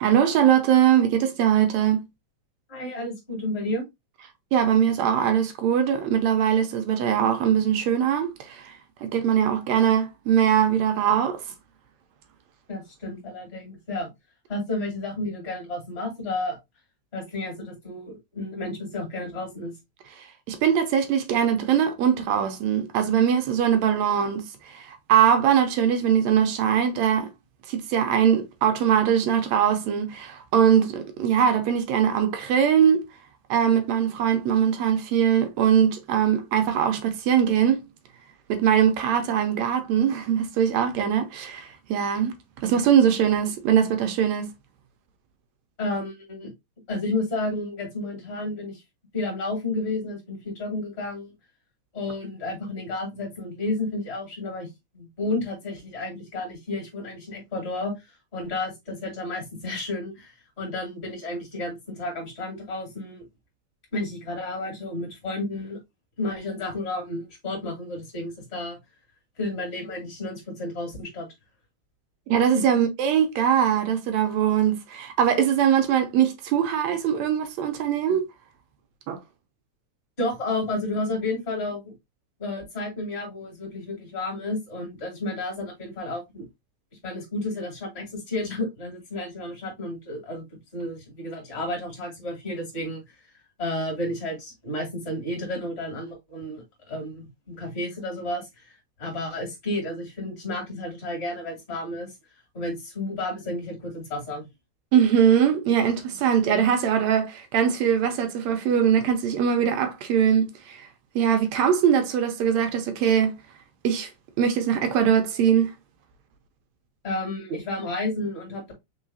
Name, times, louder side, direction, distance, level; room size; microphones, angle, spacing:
voice 1, 0.0-2.0 4.5-11.4 20.2-27.3 27.7-33.1 33.5-37.8 38.5-42.4 42.6-44.5 72.3-78.3 79.1-79.2 104.9-110.9 111.2-113.3 113.8-114.1 114.4-115.7, right 8 dB, 75° right, 1.8 m, -21 dB
voice 2, 2.7-3.9 12.7-14.1 14.5-16.6 17.1-19.7 45.8-46.5 46.9-48.8 49.1-51.3 51.9-63.3 63.9-65.8 66.2-68.8 69.4-71.3 72.5-72.6 80.2-81.9 82.4-86.5 87.0-90.4 90.7-93.2 93.6-102.1 102.5-104.5 117.0-118.6, left 2 dB, 20° left, 2.3 m, -31 dB
4.7 x 3.8 x 2.7 m
omnidirectional pair, 3.5 m